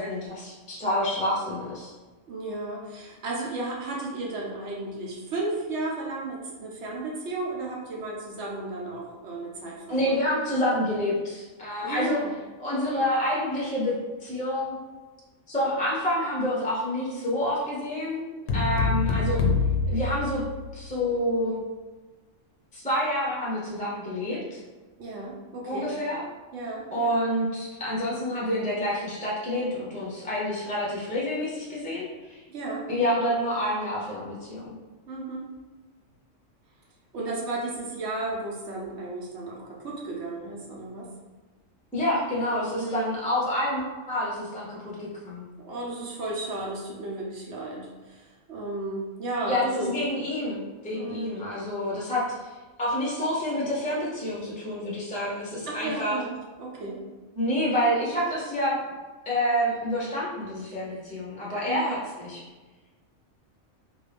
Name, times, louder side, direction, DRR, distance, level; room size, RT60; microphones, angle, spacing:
voice 1, 0.0-1.9 9.9-12.2 12.6-13.9 14.2-14.7 15.5-18.2 18.5-19.4 19.9-20.4 20.7-21.5 22.7-24.6 25.6-26.2 26.9-32.4 32.9-34.8 41.9-45.4 49.4-52.5 52.8-56.2 57.3-58.7 59.3-62.4, left 1 dB, 10° left, -6 dB, 0.5 m, -28 dB
voice 2, 2.3-10.2 11.8-12.3 12.9-13.0 25.0-25.9 26.5-27.2 32.5-32.9 35.1-35.5 37.1-41.1 42.8-43.2 45.6-49.9 50.9-51.3 55.7-57.0 61.7-62.0, right 2 dB, 65° right, -3 dB, 0.9 m, -34 dB
sound 1, 18.5-21.0, left 4 dB, 65° left, 0.8 m, -25 dB
3.0 x 2.7 x 3.3 m, 1.3 s
omnidirectional pair, 1.4 m